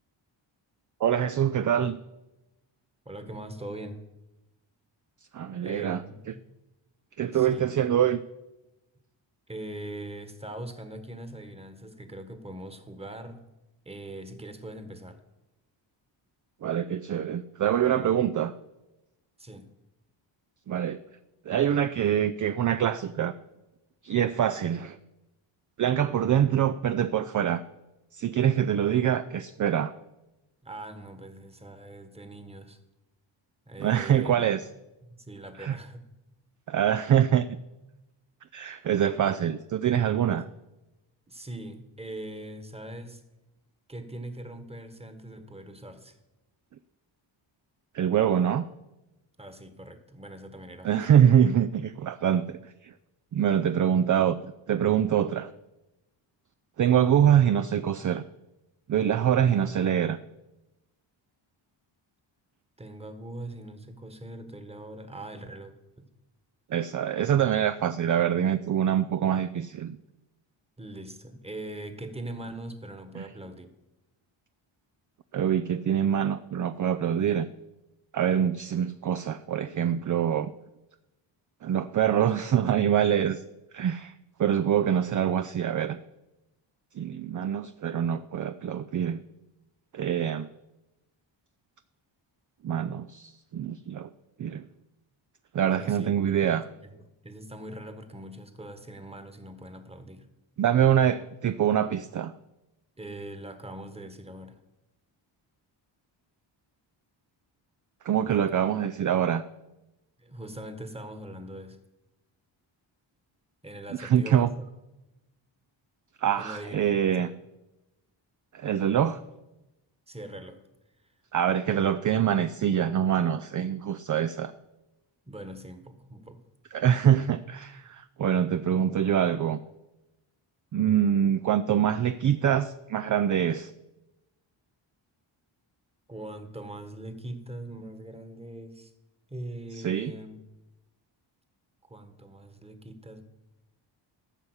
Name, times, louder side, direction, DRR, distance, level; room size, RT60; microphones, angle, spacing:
voice 1, 1.0-2.0 5.3-6.0 6.3-6.4 7.2-8.2 16.6-18.5 20.7-21.0 21.5-23.3 24.0-25.0 25.8-27.6 28.1-29.9 33.8-34.7 35.6-35.8 36.7-37.5 38.5-40.5 47.9-48.7 50.8-52.9 53.3-55.5 56.8-58.2 58.9-60.2 66.7-70.0 73.2-73.3 75.3-77.5 78.1-80.5 81.6-83.4 83.7-84.1 84.4-86.0 86.9-89.2 89.9-90.5 92.6-94.1 94.4-94.7 95.5-96.6 100.6-102.3 108.0-109.5 113.9-114.5 116.2-117.3 118.5-119.2 121.3-124.5 126.7-129.6 130.7-133.7 139.7-140.1, right 9 dB, 40° right, 12 dB, 0.4 m, -25 dB
voice 2, 3.0-4.0 5.6-6.4 7.3-7.7 9.5-13.4 13.8-15.2 19.4-19.7 30.6-32.8 33.7-34.4 35.1-36.1 41.3-43.2 43.9-46.1 49.4-51.1 62.8-66.1 70.8-73.7 95.6-96.6 97.2-100.3 103.0-104.6 108.2-108.7 110.2-111.8 113.6-114.5 116.4-117.3 120.1-120.6 125.3-126.4 136.1-138.9 139.3-140.4 141.9-143.2, right 1 dB, 10° right, 8 dB, 1.3 m, -41 dB
14.5 x 5.6 x 8.0 m, 1.0 s
cardioid pair, 105°, 48 cm